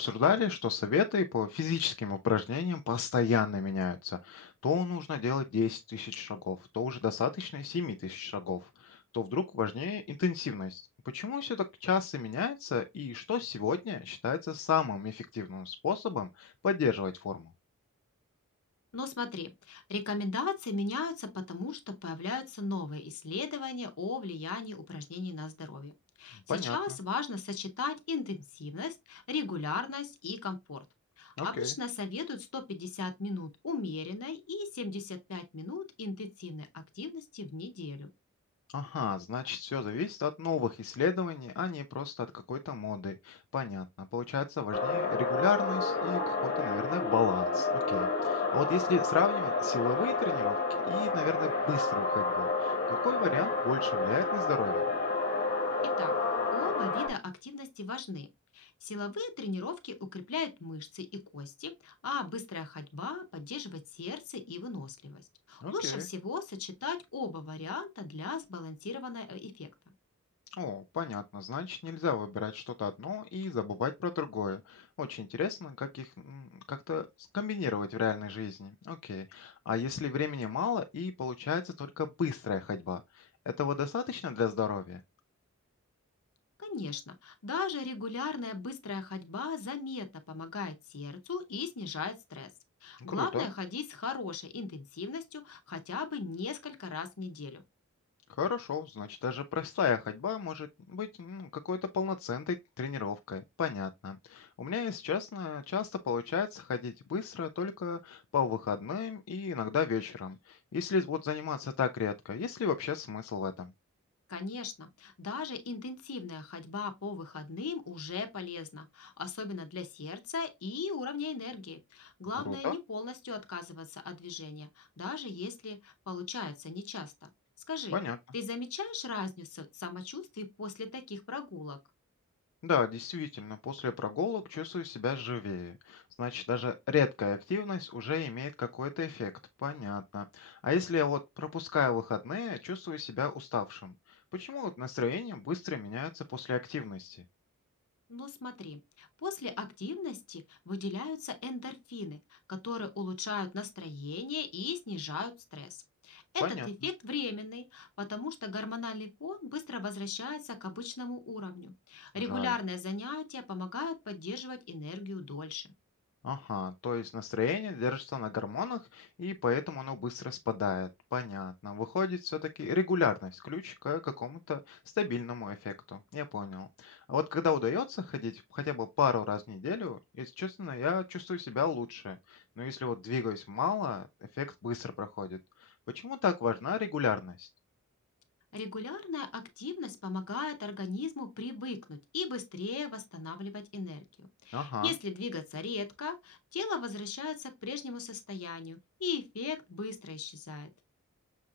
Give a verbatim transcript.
Обсуждали, что советы по физическим упражнениям постоянно меняются. То нужно делать десять тысяч шагов, то уже достаточно семи тысяч шагов, то вдруг важнее интенсивность. Почему все так часто меняется и что сегодня считается самым эффективным способом поддерживать форму? Но смотри, рекомендации меняются потому, что появляются новые исследования о влиянии упражнений на здоровье. Сейчас Понятно. важно сочетать интенсивность, регулярность и комфорт. Окей. Обычно советуют сто пятьдесят минут умеренной и семьдесят пять минут интенсивной активности в неделю. Ага, значит, все зависит от новых исследований, а не просто от какой-то моды. Понятно. Получается, важнее регулярность и какой-то, наверное, баланс. Окей. А вот если сравнивать силовые тренировки и, наверное, быструю ходьбу, какой вариант больше влияет на здоровье? Итак, оба вида активности важны. Силовые тренировки укрепляют мышцы и кости, а быстрая ходьба поддерживает сердце и выносливость. Лучше Окей. всего сочетать оба варианта для сбалансированного эффекта. О, понятно. Значит, нельзя выбирать что-то одно и забывать про другое. Очень интересно, как их м, как-то скомбинировать в реальной жизни. Окей. А если времени мало и получается только быстрая ходьба, этого достаточно для здоровья? Конечно, даже регулярная быстрая ходьба заметно помогает сердцу и снижает стресс. Главное Круто. ходить с хорошей интенсивностью хотя бы несколько раз в неделю. Хорошо, значит, даже простая ходьба может быть ну, какой-то полноценной тренировкой. Понятно. У меня, если честно, часто получается ходить быстро только по выходным и иногда вечером. Если вот заниматься так редко, есть ли вообще смысл в этом? Конечно, даже интенсивная ходьба по выходным уже полезна, особенно для сердца и уровня энергии. Главное не Круто. полностью отказываться от движения, даже если получается нечасто. Скажи, Понятно. ты замечаешь разницу в самочувствии после таких прогулок? Да, действительно, после прогулок чувствую себя живее. Значит, даже редкая активность уже имеет какой-то эффект. Понятно. А если я вот пропускаю выходные, чувствую себя уставшим? Почему вот настроение быстро меняется после активности? Ну смотри, после активности выделяются эндорфины, которые улучшают настроение и снижают стресс. Этот Понятно. эффект временный, потому что гормональный фон быстро возвращается к обычному уровню. Жаль. Регулярные занятия помогают поддерживать энергию дольше. Ага, то есть настроение держится на гормонах, и поэтому оно быстро спадает. Понятно. Выходит, все-таки регулярность ключ к какому-то стабильному эффекту. Я понял. А вот когда удается ходить хотя бы пару раз в неделю, если честно, я чувствую себя лучше. Но если вот двигаюсь мало, эффект быстро проходит. Почему так важна регулярность? Регулярная активность помогает организму привыкнуть и быстрее восстанавливать энергию. Ага. Если двигаться редко, тело возвращается к прежнему состоянию, и эффект быстро исчезает.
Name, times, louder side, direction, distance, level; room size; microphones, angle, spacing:
voice 1, 0.0-10.8 11.1-17.5 26.5-26.8 31.4-31.7 38.7-54.8 65.6-66.1 70.6-83.3 83.6-85.0 93.0-93.5 98.4-113.7 122.5-122.7 127.9-128.2 132.6-139.3 139.6-147.2 156.4-156.7 162.3-162.5 166.2-184.0 184.3-187.5 194.5-194.9, left 6 dB, 65° left, 0.3 m, -33 dB
voice 2, 18.9-25.9 26.2-30.8 31.2-38.1 55.8-56.1 56.5-58.3 58.5-65.2 65.5-69.7 86.6-92.5 92.8-97.6 114.3-127.1 127.7-128.0 128.3-131.8 148.1-165.7 188.5-194.0 194.4-200.7, left 4 dB, 85° left, 0.7 m, -38 dB
sound 1, 44.7-57.1, left 3 dB, 45° left, 1.1 m, -30 dB
6.2 x 2.5 x 2.7 m
head